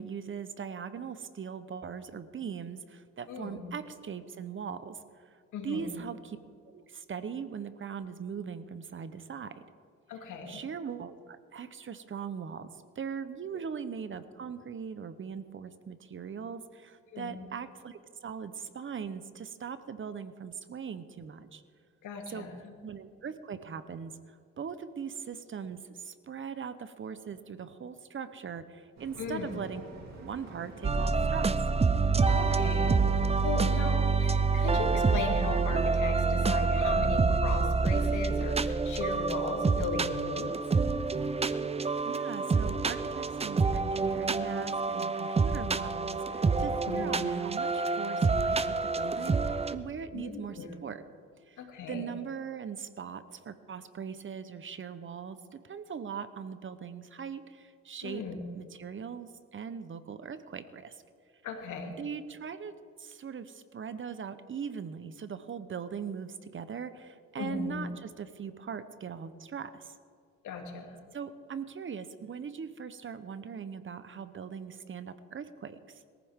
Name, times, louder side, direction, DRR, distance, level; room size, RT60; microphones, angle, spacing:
voice 1, 0.0-5.4 5.6-6.4 6.7-9.6 10.5-21.6 22.3-22.5 22.8-29.8 30.2-31.6 41.7-51.0 51.5-58.3 58.5-61.0 62.0-69.9 71.1-76.0, right 7 dB, 40° right, 12 dB, 0.9 m, -40 dB
voice 2, 3.3-3.7 5.5-6.0 10.1-10.6 17.1-17.5 22.0-22.7 29.2-29.6 32.3-40.5 46.9-47.3 50.1-50.8 51.6-52.1 58.0-58.4 61.4-61.9 67.4-67.9 70.4-71.0, left 4 dB, 80° left, 1 dB, 2.9 m, -37 dB
sound 1, 29.0-35.7, right 3 dB, 60° right, 3.0 m, -47 dB
sound 2, 30.8-49.8, right 4 dB, 20° right, 0.6 m, -27 dB
22.0 x 14.5 x 3.7 m, 2.2 s
cardioid pair, 90°, 30 cm